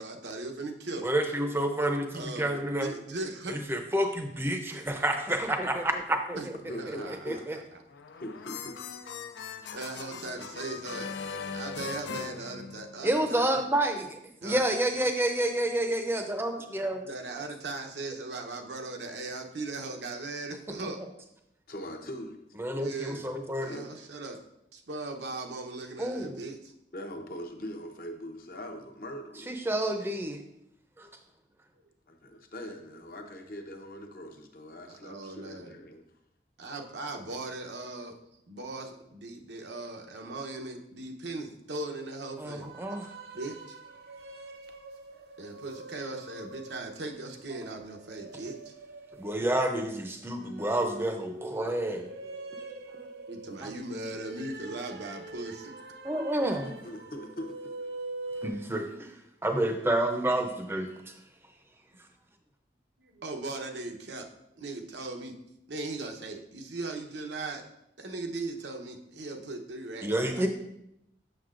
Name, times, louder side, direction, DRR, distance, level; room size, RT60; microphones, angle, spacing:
voice 1, 0.0-1.1 2.1-3.6 6.3-7.8 9.7-11.1 11.5-13.6 14.4-14.6 17.0-21.0 22.8-23.3 23.6-24.4 24.7-26.7 34.9-35.7 36.6-38.1 38.5-42.7 43.3-43.8 45.4-48.7 53.3-55.7 63.0-64.3 64.6-65.4 65.7-67.6 68.0-70.5, right 2 dB, 85° right, 3 dB, 0.8 m, -38 dB
voice 2, 1.0-2.9 3.5-6.4 6.9-7.6 13.0-17.0 22.6-23.7 26.0-26.4 29.5-30.4 31.0-31.1 42.4-43.0 49.2-52.1 53.6-53.7 56.0-56.7 58.4-59.1 59.4-60.9 70.0-70.5, right 1 dB, 15° right, 5 dB, 0.5 m, -29 dB
voice 3, 6.5-7.4 8.1-8.9 21.7-22.4 23.6-24.1 26.9-29.5 32.1-36.1 43.0-43.2 56.4-57.7, equal, 50° left, 4 dB, 0.7 m, -42 dB
sound 1, 7.9-13.2, left 5 dB, 85° left, 0.5 m, -40 dB
sound 2, 42.6-58.5, right 2 dB, 65° right, 0.5 m, -44 dB
7.7 x 6.4 x 2.5 m, 0.82 s
head